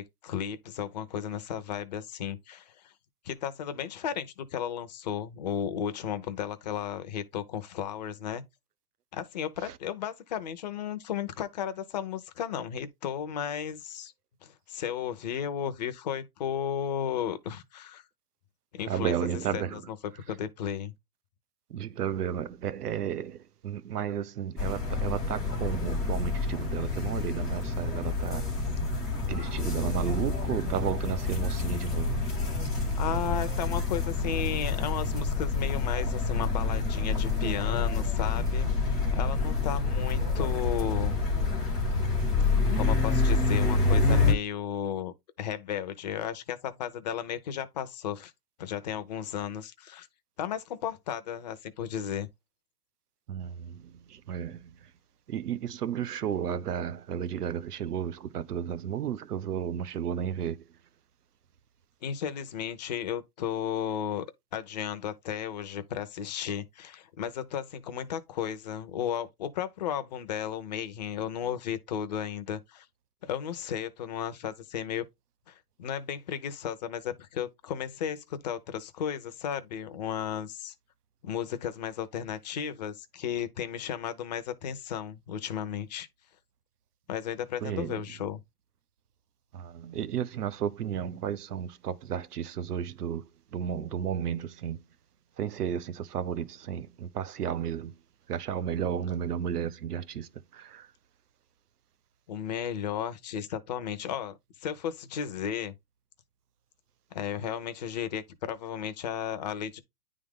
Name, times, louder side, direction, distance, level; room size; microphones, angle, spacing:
voice 1, 0.0-2.9 3.2-8.4 9.1-14.1 14.4-18.0 18.7-19.1 19.5-20.0 20.3-20.9 33.0-41.2 42.7-45.1 45.4-48.3 48.6-50.1 50.4-52.3 62.0-64.2 64.5-72.9 73.2-75.0 75.5-80.7 81.2-86.1 87.1-88.4 102.3-105.7 107.1-109.8, left 9 dB, 30° left, 0.6 m, -34 dB
voice 2, 18.9-19.9 20.3-20.4 21.7-28.4 29.3-32.2 53.3-54.9 55.3-60.6 87.6-88.2 89.5-94.8 95.4-97.9 98.3-100.9, right 9 dB, 85° right, 0.9 m, -33 dB
sound 1, 24.6-44.3, left 3 dB, ahead, 0.3 m, -28 dB
9.5 x 3.7 x 3.7 m
hypercardioid pair, 160°, 45 cm